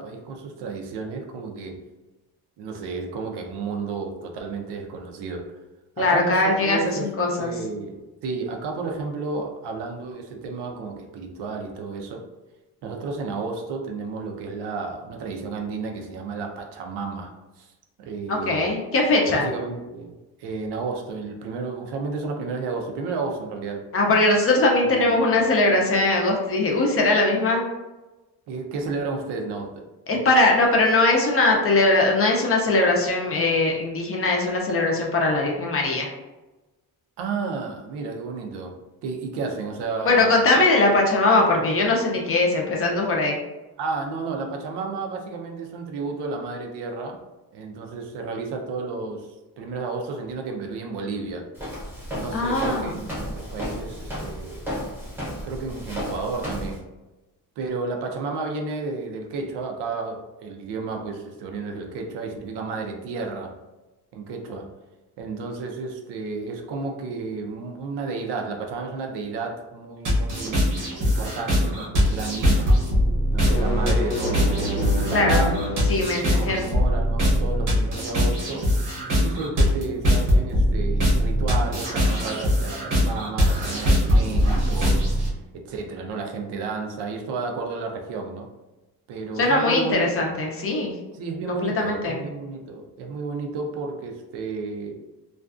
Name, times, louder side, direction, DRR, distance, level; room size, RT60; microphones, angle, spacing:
voice 1, 0.0-1.8 2.6-5.5 6.0-7.1 7.4-12.2 12.8-17.3 17.6-17.7 18.0-18.8 19.3-20.1 20.4-23.8 24.8-25.4 28.5-29.8 37.2-38.7 39.0-40.4 43.8-47.2 47.5-51.5 52.1-54.8 55.4-56.8 57.6-63.5 64.1-64.7 65.2-72.7 73.3-75.6 75.9-78.7 79.2-88.5 89.1-90.3 91.1-94.9, right 4 dB, 80° right, 2 dB, 0.6 m, -32 dB
voice 2, 6.0-7.5 18.3-19.4 23.9-27.6 30.1-36.1 40.0-43.4 52.3-52.9 75.1-75.5 75.9-76.7 89.4-90.9 91.5-92.2, left 2 dB, 35° left, 0 dB, 0.4 m, -20 dB
Walk footsteps, 51.6-56.8, equal, 5° right, 0.7 m, -33 dB
sound 1, 70.0-85.3, equal, 50° right, 0.8 m, -22 dB
sound 2, 73.3-76.1, equal, 90° left, 0.7 m, -28 dB
2.4 x 2.2 x 2.4 m, 1.1 s
cardioid pair, 155°, 40 cm